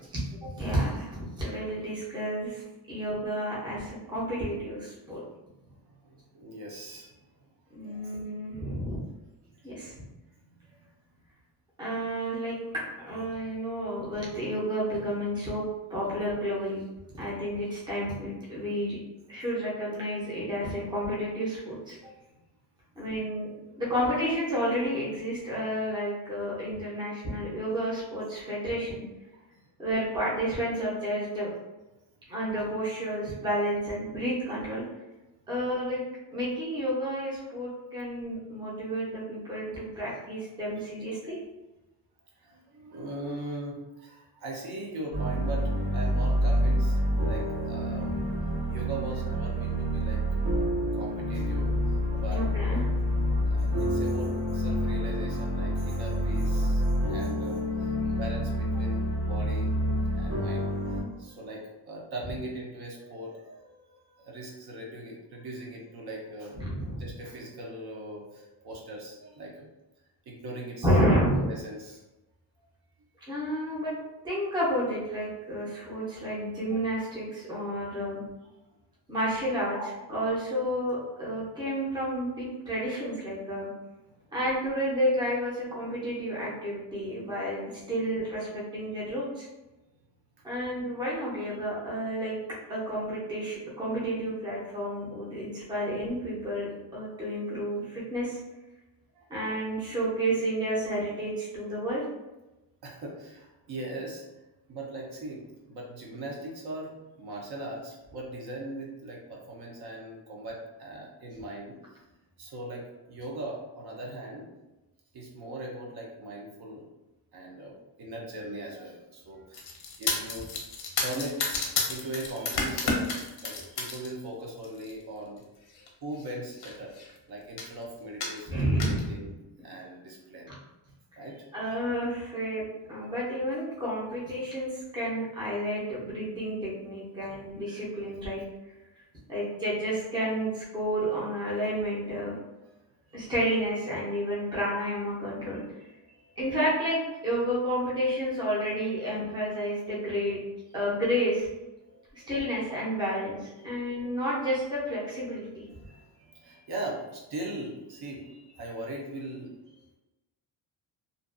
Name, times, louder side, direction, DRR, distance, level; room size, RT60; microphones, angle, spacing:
voice 1, 0.1-5.2 7.7-9.0 9.6-10.0 11.8-15.6 15.9-16.8 17.1-19.0 19.3-22.0 23.0-29.0 29.8-31.5 32.3-34.8 35.5-36.0 36.3-41.4 48.1-48.2 52.3-52.8 66.6-67.0 70.8-71.5 73.3-73.9 74.2-78.2 79.1-79.8 80.1-83.7 84.3-89.5 90.4-92.3 92.7-98.4 99.3-102.0 128.5-129.1 131.5-138.4 139.3-142.4 143.1-145.6 146.4-150.4 150.7-151.5 152.1-155.6, equal, 10° right, -6 dB, 0.5 m, -31 dB
voice 2, 5.7-7.2 7.8-8.1 9.4-9.7 10.5-10.9 29.3-29.4 40.7-40.8 42.3-48.1 48.7-50.3 50.6-51.7 52.1-59.8 60.2-66.6 67.0-69.7 70.3-70.9 71.4-72.0 79.8-79.9 80.9-81.2 99.1-99.3 102.8-104.2 104.7-112.0 112.4-114.5 115.1-116.9 117.3-119.7 120.0-121.4 121.9-125.4 126.0-127.0 127.3-129.3 129.6-130.5 131.2-131.5 143.1-143.3 145.5-146.4 151.8-152.3 155.7-159.9, right 1 dB, 55° right, -1 dB, 0.6 m, -40 dB
sound 1, 45.1-61.0, equal, 80° right, 1.2 m, -28 dB
sound 2, 119.5-124.1 124.5-124.9 125.8-125.9 126.2-126.3 126.5-127.1 127.6-127.8 128.2-129.0, left 4 dB, 55° left, 0.5 m, -31 dB
2.5 x 2.2 x 2.4 m, 1.0 s
cardioid pair, 170°, 46 cm